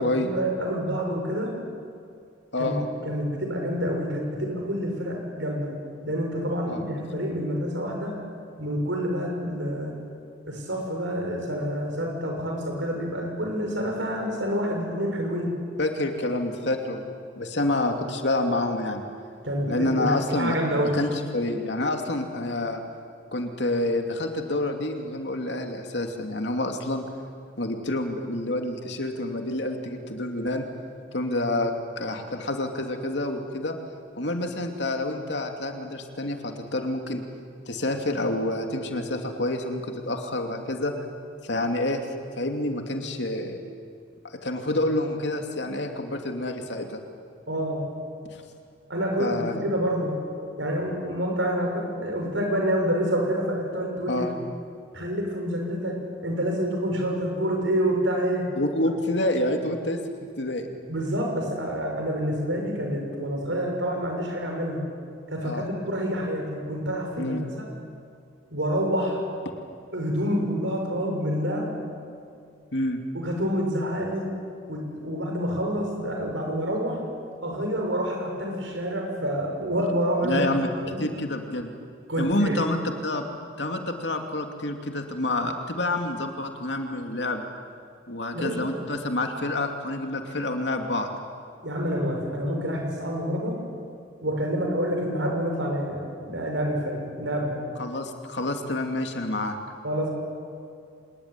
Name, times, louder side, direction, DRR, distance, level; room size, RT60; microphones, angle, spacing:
voice 1, 0.0-1.6 2.6-5.7 6.0-8.2 8.6-10.0 10.5-15.5 19.4-21.0 47.5-47.9 48.9-50.2 50.6-54.3 54.9-58.5 60.9-64.8 65.3-67.5 68.5-69.4 69.9-71.8 73.1-74.3 74.7-77.0 77.4-80.5 80.8-81.0 82.1-82.6 88.3-88.7 91.6-93.6 94.2-97.6 99.8-100.1, equal, 80° right, 2 dB, 6.6 m, -28 dB
voice 2, 2.5-2.9 6.7-6.8 15.8-17.1 17.3-19.1 19.7-20.6 20.9-22.8 23.3-27.0 27.6-30.7 31.1-33.8 34.2-37.2 37.7-41.0 41.4-42.1 42.4-43.6 44.2-47.0 48.3-48.4 49.2-49.6 54.1-54.3 58.6-60.0 60.4-60.8 65.4-65.7 67.2-67.5 72.7-73.0 80.2-81.7 82.2-83.2 83.6-87.4 88.1-91.1 97.8-99.6, left 1 dB, 65° left, 4 dB, 2.8 m, -28 dB
26.0 x 21.0 x 9.8 m, 2.3 s
head